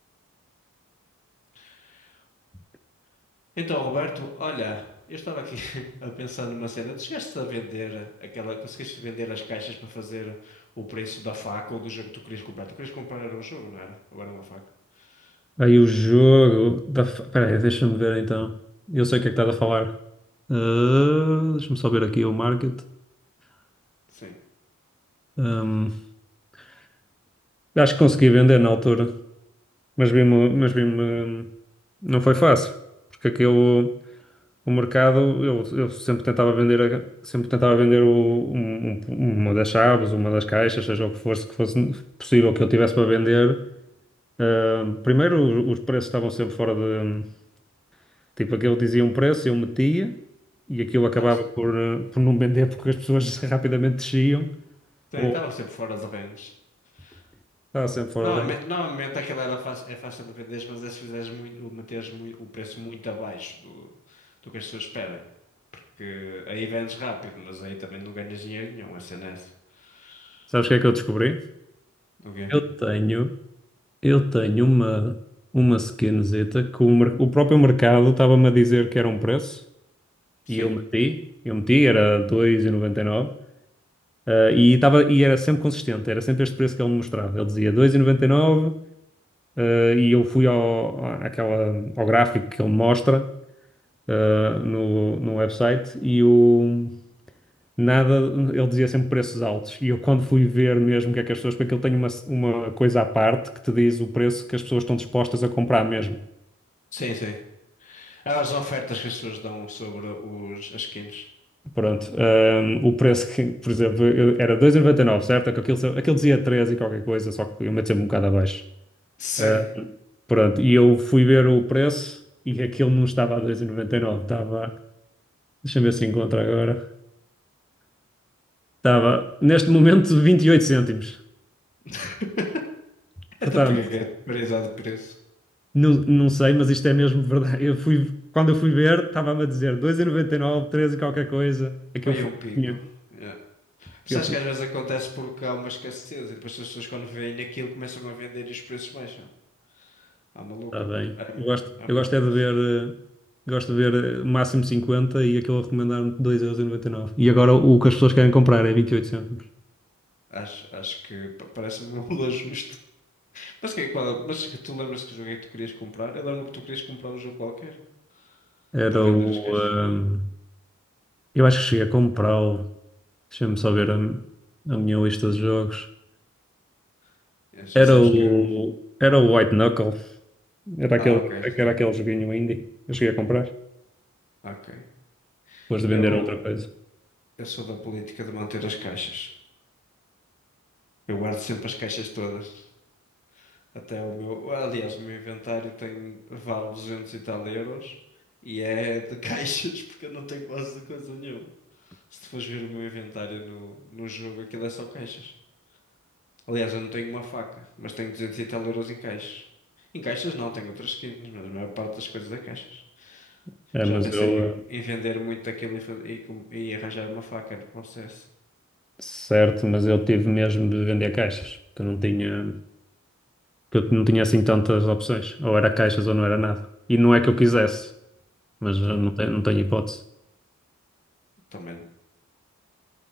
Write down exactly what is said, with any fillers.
Então, Roberto, olha, eu estava aqui a pensar numa cena. Tu chegaste a vender aquela. Conseguiste vender as caixas para fazer o preço da faca ou do jogo que tu querias comprar? Tu querias comprar era um jogo, não era? Agora é uma faca. Aí o jogo da. fa- Espera aí, deixa-me ver então. Eu sei o que é que estás a falar. Ah, deixa-me só ver aqui o market. Sim. Ahm, acho que consegui vender na altura, mas vi-me, mas vi-me, hum, não foi fácil, porque aquilo, o mercado, eu, eu sempre tentava vender, a- sempre tentava vender o- um- um- uma das chaves, uma das caixas, seja o que fosse, que fosse possível que eu tivesse para vender. Ahm, primeiro, os preços estavam sempre fora de. Tipo, aquele dizia um preço, eu metia e aquilo acabava por, eh, por não vender porque as pessoas rapidamente desciam Tem, ou estava sempre fora de range. estava sempre fora da. Normalmente, normalmente aquela era fácil, é fácil de vender, mas é se fizeres muito, manteres muito, o preço muito abaixo do, do que as pessoas esperam. Porque aí vendes rápido, mas aí também não ganhas dinheiro nenhum, a cena é essa. Sabes o que é que eu descobri? O quê? Eu tenho, eu tenho uma, uma skinzita que o, mer- o próprio mercado estava-me a dizer que era um preço e eu Sim. meti, eu meti, era dois e noventa e nove. Ah, e, estava, e era sempre consistente, era sempre este preço que ele me mostrava. Ele dizia dois e noventa e nove, ah, e eu fui ao, àquela, ao gráfico que ele mostra, ah, no, no website e o, nada, ele dizia sempre preços altos. E eu, quando fui ver mesmo o que é que as pessoas, porque ele tem uma, uma coisa à parte que te diz o preço que as pessoas estão dispostas a comprar mesmo. Sim, sim. As ofertas que as pessoas dão sobre os, as skins. Pronto, ah, o preço que, por exemplo, eu- era dois e noventa e nove, certo? Aquilo, aquilo dizia treze e qualquer coisa, só que eu meto sempre um bocado abaixo. Sim. Ah, pronto, e eu fui ver o preço e aquilo não estava a dois e noventa e nove, estava. Deixa-me ver se encontro agora. Estava, neste momento, vinte e oito cêntimos. Então porquê que Portanto, é paridade de preço? não, não sei, mas isto é mesmo verdade. Eu fui, quando eu fui ver, estava-me a dizer dois e noventa e nove, treze e qualquer coisa. Aquilo Foi foi. um pico. Yeah. Aquilo Sabes que às foi- vezes acontece porque há uma escassez e depois as pessoas quando veem aquilo começam a vender e os preços baixam. Há Está maluco. bem. É, Eu gosto, é eu gosto muito é de ver, assim. eh, gosto de ver eh, máximo cinquenta e aquilo a recomendar-me dois vírgula noventa e nove. E nove. E agora o que as pessoas querem comprar é vinte e oito cêntimos. Acho, acho que pa- parece-me um valor justo. Mas, que, qual, mas que tu lembras que jogo é que tu querias comprar? Eu lembro que tu querias comprar um jogo qualquer para Era vender as o. caixas. ehm, eu acho que cheguei a comprá-lo. Deixa-me só ver a, a minha lista de jogos. É, já Era sabes que eu. o. Era o White Knuckle. Era Ah, aquele, ok. era aquele joguinho indie. Eu cheguei a comprar. Ok. Depois de vender outra Eu, coisa. eu sou da política de manter as caixas. Eu guardo sempre as caixas todas. Até o meu. Aliás, o meu inventário tem vale duzentos e tal euros e é de caixas porque eu não tenho quase coisa nenhuma. Se tu fores ver o meu inventário no, no jogo, aquilo é só caixas. Aliás, eu não tenho uma faca, mas tenho duzentos e tal euros em caixas. Em caixas não, tenho outras skins, mas a maior parte das coisas é caixas. É, Já mas eu. pensei em, em vender muito daquilo e, fa- e com- e arranjar uma faca no processo. Certo, mas eu tive mesmo de vender caixas. Porque eu não tinha. Porque eu não tinha assim tantas opções. Ou era caixas ou não era nada. E não é que eu quisesse. Mas eu não tenho, não tenho hipótese. Também.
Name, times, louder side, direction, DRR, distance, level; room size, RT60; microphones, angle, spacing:
voice 1, 1.5-2.1 3.6-14.6 15.0-15.3 24.1-24.3 51.2-51.4 55.1-56.5 57.0-57.2 58.2-65.2 66.0-69.5 69.8-70.5 72.2-72.5 80.5-80.7 106.9-107.4 107.8-111.3 119.2-119.7 131.8-132.3 133.4-135.1 142.0-142.8 143.1-143.3 143.8-149.3 149.8-150.1 150.3-151.5 151.8-152.4 160.3-162.8 163.3-167.8 168.2-168.3 168.9-169.7 177.5-178.5 181.0-181.5 184.4-184.8 185.5-186.4 187.4-189.3 191.1-192.7 193.4-193.6 193.9-198.0 198.4-201.5 201.9-205.3 206.5-209.4 209.9-213.4 213.8-218.2 228.9-229.0 231.5-231.8, left 2 dB, 35° left, 4 dB, 1.6 m, -33 dB
voice 2, 15.6-18.5 18.9-20.0 20.5-22.8 25.4-26.0 27.8-29.2 30.0-31.5 32.0-32.7 33.2-34.0 34.7-43.7 44.4-47.2 48.4-50.2 50.7-54.5 55.2-55.4 57.7-58.5 70.5-71.4 72.5-73.3 74.0-75.2 75.5-79.6 80.5-83.3 84.3-88.8 89.6-93.3 94.1-97.0 97.8-106.2 111.8-118.6 119.4-119.6 120.3-122.2 122.5-124.8 125.6-126.8 128.8-131.2 133.6-133.8 135.7-142.2 142.6-142.8 144.1-144.2 150.7-151.6 151.9-153.0 153.5-159.4 168.7-170.3 171.3-172.7 173.3-174.2 174.7-175.9 177.7-178.7 179.0-180.0 180.7-181.2 181.6-183.5 185.7-186.6 213.7-214.5 219.0-222.6 223.7-226.6 226.9-227.9 228.6-230.0, equal, 5° left, 8 dB, 0.5 m, -20 dB
11.0 x 9.2 x 3.7 m, 0.85 s
head